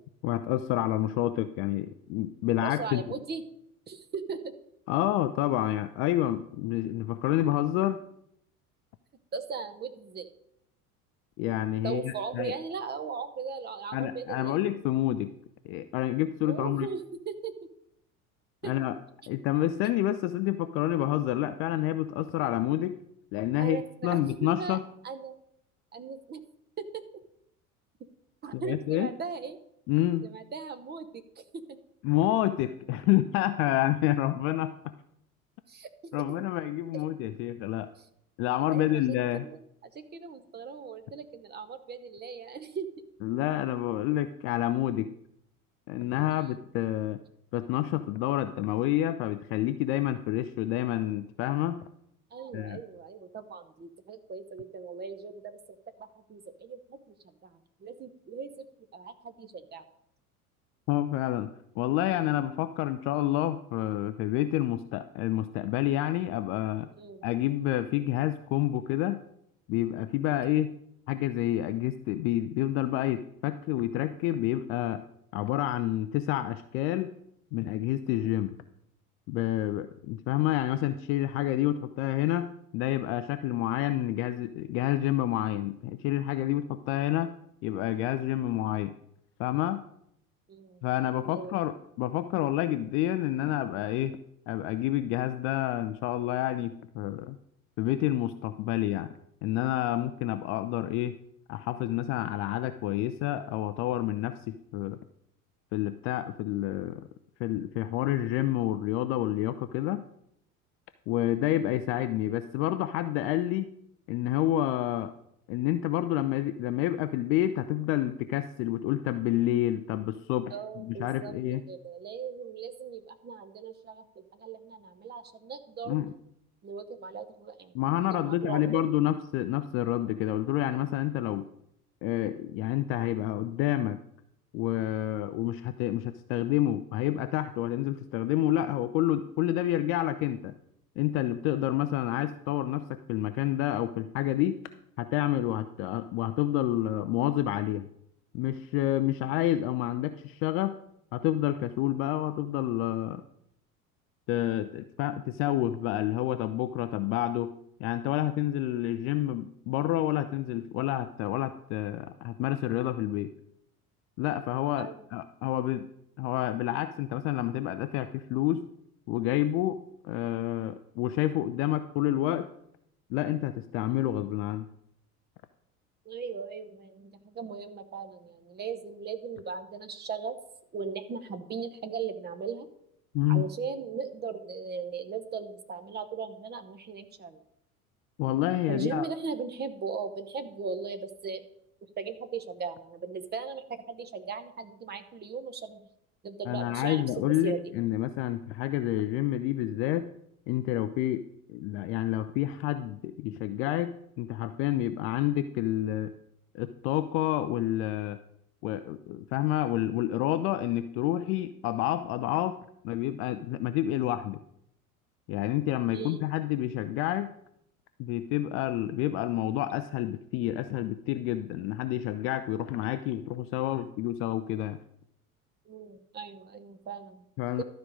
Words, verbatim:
وهتأثر على نشاطك يعني، تأثر بالعكس. على مودي. اه طبعا يعني ايوه، بتفكرني بهزر. تأثر على مودي ازاي؟ يعني هي، لو في عمر يعني، لا هو عمر ده عمر انا بين انا بقول الله. لك في مودك. انا جبت صورة عمرك. انا انت مستني بس، اصل انت مفكراني بهزر، لا فعلا هي بتأثر على مودك، لانها هي انا اصلا سمعتها. بتنشط. انا انا سمعت. سمعت ايه؟ سمعتها ايه؟ امم سمعتها موتك. موتك. لا يعني ربنا، ربنا ما يجيب موت يا شيخ، لا. الاعمار بيد ايوه عشان الله. كده عشان كده مستغربه وقلت لك ان الاعمار بيد الله يعني. لا انا بقول لك على مودك، انها امم. بت بتنشط الدورة الدموية، فبتخليكي دايما فريش ودايما فاهمة. ايوه ايوه ايوه طبعا، دي دي حاجه كويسه جدا والله الجيم ده، بس محتاج بقى حد يزق، اي حد يشجعك، لازم لازم يبقى معاك حد يشجعك. اه فعلا والله، يعني انا بفكر ان شاء الله في في بيتي المست... المستقبلي، يعني ابقى امم. اجيب فيه جهاز كومبو كده، بيبقى فيه بقى ايه، حاجه زي اجهزه بي... بيفضل بقى يتفك ويتركب، بيبقى عباره عن تسع اشكال من اجهزه الجيم. ب... ب- انت فاهمه يعني، مثلا تشيل الحاجه دي وتحطها هنا، ده يبقى شكل معين من جهاز جهاز جيم معين، تشيل الحاجه دي وتحطها هنا يبقى جهاز جيم معين، فاهمه. امم. فانا ايوه. بفكر بفكر والله جديا ان انا ابقى ايه، ابقى اجيب الجهاز ده ان شاء الله، يعني في في بيتي المستقبلي، يعني ان انا ممكن ابقى اقدر ايه احافظ مثلا على عادة كويسة، او اطور من نفسي في في اللي بتاع في ال في ال في حوار الجيم والرياضة واللياقة كده، وده يبقى يساعدني. بس برضه حد قال لي ان هو، ان انت برضه لما لما يبقى في البيت هتفضل تكسل وتقول طب بالليل، طب الصبح، اه مش عارف بالظبط ايه. كده، لازم لازم يبقى احنا عندنا شغف في الحاجه اللي احنا هنعملها عشان نقدر مم. نواكب عليها تكنولوجيا، يعني ما انا مع رديت عليه الوقت. برضه نفس نفس الرد كده، قلت له يعني مثلا انت لو آه، يعني انت هيبقى قدامك و... ومش هت... مش هتستخدمه، هيبقى تحت وهتنزل تستخدمه، لا هو كله كل ده بيرجع لك انت. انت اللي بتقدر، مثلا عايز تطور نفسك في المكان ده او في الحاجة دي، هتعمل وهت... وهتفضل مواظب عليها. مش مش عايز او ما عندكش الشغف، هتفضل كسول بقى، وهتفضل ت- تدفع- تسوف بقى، اللي هو طب بكره، طب بعده. يعني انت ولا هتنزل الجيم بره، ولا هتنزل، ولا هت ولا هت هتمارس الرياضه في البيت. لا فهو، ايوه. هو ب... هو بالعكس، انت مثلا لما تبقى دافع فيه فلوس وجايبه آه وشايفه قدامك طول الوقت، لا انت هتستعمله غصب عنك. ايوه ايوه يعني دي حاجه مهمه فعلا، يعني لازم لازم يبقى عندنا الشغف وان احنا حابين الحاجه اللي بنعملها مم. علشان نقدر ن- ن- نفضل نستعملها طول عمرنا ما احنا نمشي عليها. والله هي دي. الجيم ده احنا بنحبه، اه بنحبه والله، بس محتاجين حد يشجعنا. انا بالنسبه لي انا محتاجه حد يشجعني، حد يجي معايا كل يوم عشان نفضل بقى انا ماشيين على عايز نفس اقول المسيره لك دي. ان مثلا في حاجه زي الجيم دي بالذات، انت لو في، لا يعني لو في حد يشجعك، انت حرفيا بيبقى عندك ال- الطاقه وال و- فاهمه وال- والاراده انك تروحي اضعاف اضعاف ما بيبقى ما تبقي لوحدك. يعني انت لما يكون في امم. حد بيشجعك، بتبقى ال- بيبقى الموضوع اسهل بكتير، اسهل بكتير جدا ان حد يشجعك ويروح معاكي وتروحوا سوا وتيجوا سوا وكده. امم. ايوه ايوه فعلا.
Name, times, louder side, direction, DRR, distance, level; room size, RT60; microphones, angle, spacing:
voice 1, 0.2-3.0 4.9-8.0 11.4-12.5 13.9-15.3 15.6-16.9 18.6-18.9 19.3-22.9 23.3-24.8 28.5-29.1 29.9-30.3 32.0-34.9 36.1-37.9 38.4-39.5 43.2-45.1 45.9-47.2 47.5-51.8 52.5-52.8 60.9-61.5 61.8-66.9 67.2-69.2 69.7-70.7 71.1-75.0 75.3-77.1 77.5-78.6 79.3-87.3 87.6-89.0 89.4-89.8 90.8-94.2 94.5-97.4 97.8-99.1 99.4-101.2 101.5-105.0 105.7-107.1 107.4-110.0 111.1-113.7 114.1-115.1 115.5-121.6 125.9-126.1 127.7-131.5 132.0-134.0 134.5-140.5 141.0-144.6 145.0-147.9 148.3-150.8 151.1-153.2 154.3-157.5 157.8-163.3 164.2-165.9 166.2-168.7 169.1-169.8 170.0-172.5 173.1-174.7 183.1-183.5 188.2-189.1 196.5-200.1 200.5-201.2 201.5-206.1 206.5-208.2 208.6-212.6 212.8-214.4 215.3-217.4 218.0-224.8 227.4-227.6, left 14 dB, 30° left, 11 dB, 0.4 m, -29 dB
voice 2, 2.6-3.4 3.9-4.5 9.3-10.3 11.8-14.6 16.4-17.7 18.6-18.7 23.6-24.8 25.0-25.3 25.9-26.4 26.8-26.9 28.4-29.6 30.2-31.1 31.4-31.8 35.7-35.9 38.7-39.6 39.9-42.9 46.3-46.6 52.3-55.6 56.0-57.0 57.4-58.7 58.9-59.8 67.0-67.2 90.5-90.9 91.3-91.6 120.5-121.3 121.7-124.0 124.3-126.0 126.6-127.7 128.1-128.9 141.6-141.8 164.8-165.0 176.0-180.4 180.7-182.7 183.3-187.4 188.7-191.4 192.0-195.8 196.2-197.6 215.9-216.2 225.7-227.2, right 5 dB, 25° right, 10 dB, 0.9 m, -38 dB
12.5 x 5.1 x 6.3 m, 0.74 s
figure-of-eight pair, 70°, 43 cm